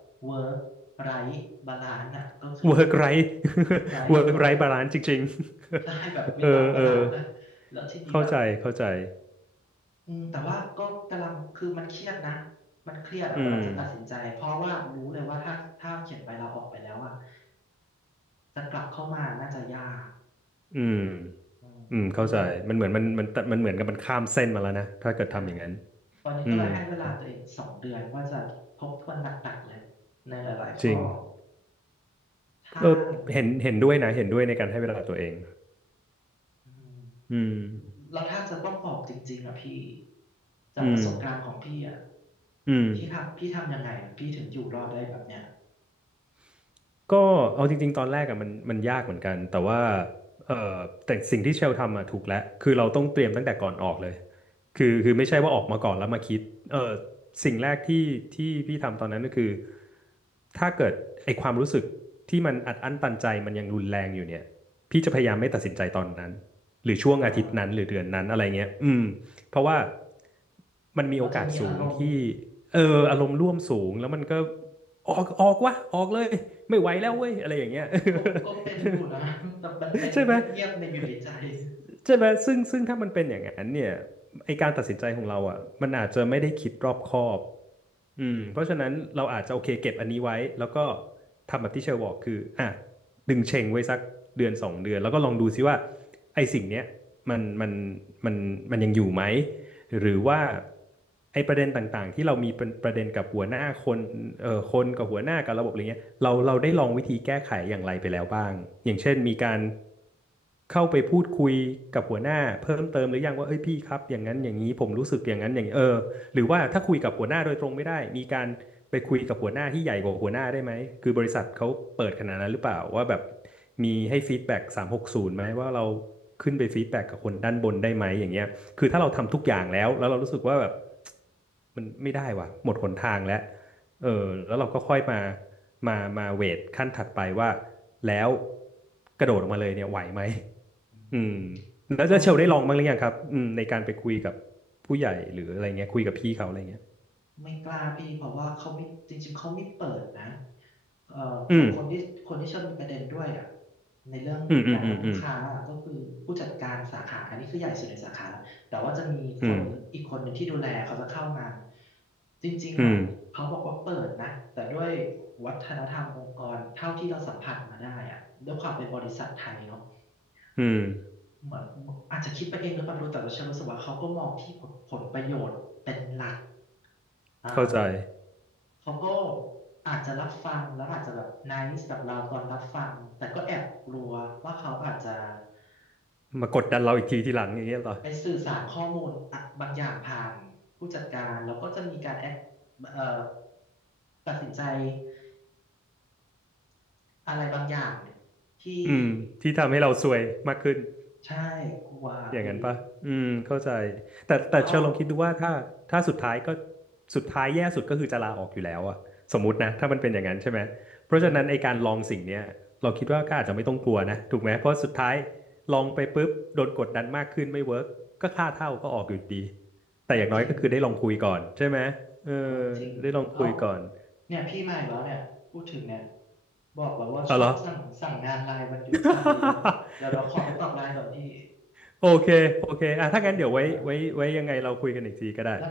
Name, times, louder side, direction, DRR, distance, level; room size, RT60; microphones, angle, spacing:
voice 1, 0.2-0.6 1.0-2.8 3.9-4.5 5.9-7.2 7.7-8.3 10.1-12.4 12.9-17.4 18.7-20.1 21.6-22.5 25.3-25.6 26.2-28.4 28.8-29.8 30.3-31.2 32.6-33.2 36.7-37.1 38.0-40.0 40.7-42.0 43.0-45.4 67.2-68.0 71.2-72.2 77.8-81.7 114.3-114.8 140.9-141.5 142.1-142.5 147.4-150.3 150.6-150.7 151.1-153.4 154.0-161.9 162.4-163.0 163.3-165.1 165.4-169.8 170.4-170.5 171.4-175.5 175.9-176.3 177.4-177.8 178.8-179.4 179.8-183.6 183.9-185.4 185.7-185.9 188.0-190.5 190.8-192.3 192.8-193.2 194.3-195.3 197.2-198.1 198.6-199.1 199.9-200.0 201.2-202.7 204.6-204.9 211.1-211.4 220.3-220.7 222.5-223.5 224.3-225.2 225.5-226.0 226.7-229.5 230.0-231.4 233.2-233.8 235.6-235.7, left 1 dB, 30° left, -3 dB, 2.3 m, -34 dB
voice 2, 2.6-5.8 6.4-7.1 8.1-9.1 13.4-13.8 20.7-21.3 21.9-25.8 26.5-26.8 30.8-31.1 32.8-33.0 33.3-35.4 37.3-37.8 40.8-41.2 42.7-43.1 47.1-50.1 50.5-54.2 54.7-56.4 56.7-57.0 57.4-59.6 60.5-61.0 61.3-61.9 62.3-64.4 64.9-66.4 66.8-69.1 69.5-69.9 71.0-72.3 72.7-74.5 75.1-76.4 76.7-78.4 78.8-79.0 79.9-80.4 82.1-84.1 84.3-87.4 88.2-91.0 91.5-92.7 93.3-94.0 94.4-95.8 96.4-96.9 97.3-99.5 99.9-100.6 101.3-106.0 106.2-109.7 110.7-118.6 118.9-123.2 123.8-126.0 126.4-128.5 128.8-130.7 131.8-133.4 134.0-135.4 135.8-137.6 138.0-138.4 139.2-140.4 141.1-141.6 141.9-144.3 144.9-146.8 151.5-151.7 154.5-155.2 159.4-159.7 162.8-163.1 170.6-171.0 177.6-178.0 186.3-188.0 198.8-200.9 202.3-206.6 207.1-209.0 209.3-212.5 212.8-215.3 215.7-216.3 216.5-217.8 218.2-219.5 220.1-222.0 222.2-223.8 227.3-227.6 229.0-229.7 231.8-235.6, right 1 dB, 5° right, 9 dB, 0.5 m, -25 dB
9.4 x 8.1 x 3.4 m, 0.80 s
head